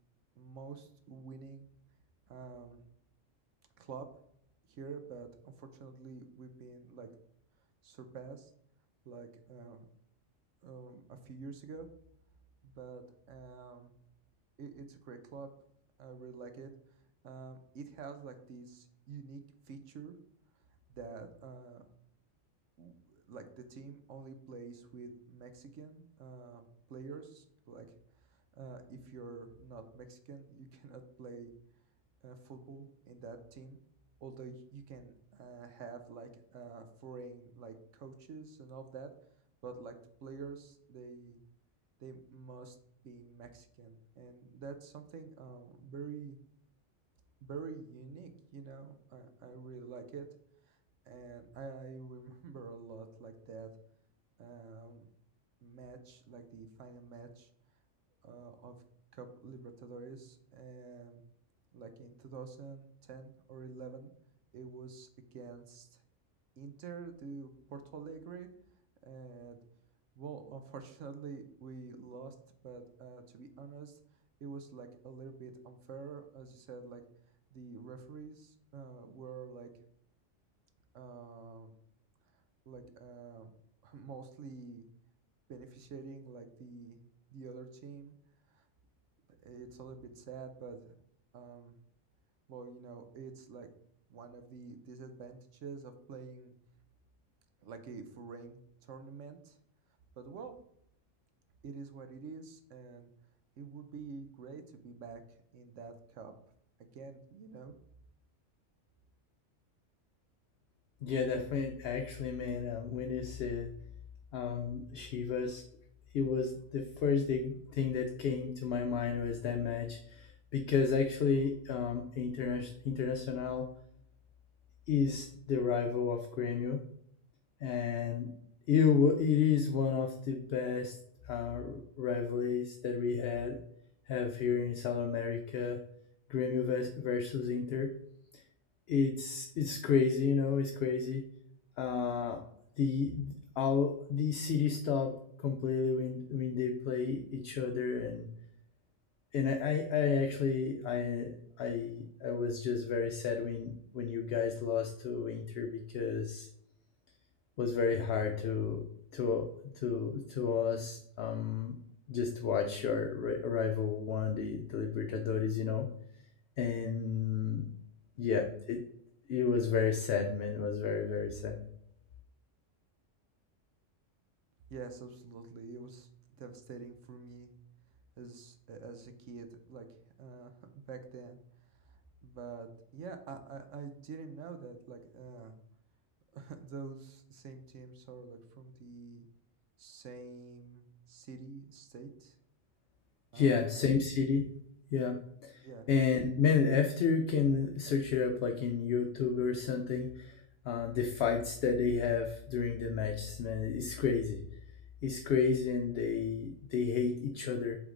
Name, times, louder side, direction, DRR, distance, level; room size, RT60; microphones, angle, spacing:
voice 1, 0.4-1.6 2.3-2.8 3.8-4.1 4.7-7.1 7.8-8.5 9.1-9.9 10.6-11.9 12.6-13.9 14.6-15.5 16.0-16.7 17.2-19.4 19.7-20.1 20.9-21.8 22.8-28.0 28.3-31.5 32.2-33.8 34.2-39.1 39.6-40.0 40.2-41.4 42.0-42.8 43.0-46.4 47.4-50.3 50.7-50.8 51.0-53.7 54.4-55.1 55.6-57.5 58.2-58.8 59.1-61.2 61.7-64.1 64.5-66.0 66.6-68.5 69.0-69.6 70.2-72.3 72.6-74.0 74.4-77.0 77.5-79.7 80.9-81.7 82.7-83.5 83.8-84.8 85.5-87.0 87.3-88.1 88.5-88.6 89.4-90.9 91.3-91.7 92.5-93.7 94.1-96.5 97.6-99.6 100.2-100.6 101.6-103.1 103.6-106.3 106.8-107.7 174.7-177.5 178.2-181.4 181.7-185.6 186.3-189.3 189.8-192.4 193.3-193.9 195.6-195.9, right 5 dB, 75° right, 8 dB, 1.1 m, -48 dB
voice 2, 111.0-113.7 114.3-115.6 116.1-123.7 124.9-126.8 127.6-128.3 128.7-131.0 131.2-133.6 134.1-135.8 136.3-137.9 138.3-138.4 138.9-141.2 141.8-142.4 142.8-145.1 145.4-148.3 149.3-156.5 157.6-158.8 159.1-159.5 159.7-161.7 162.1-165.9 166.6-167.7 168.2-168.8 169.3-171.6 193.3-194.4 194.9-204.4 205.0-207.8, left 6 dB, 60° left, 4 dB, 0.7 m, -31 dB
7.9 x 3.6 x 3.8 m, 0.69 s
omnidirectional pair, 1.3 m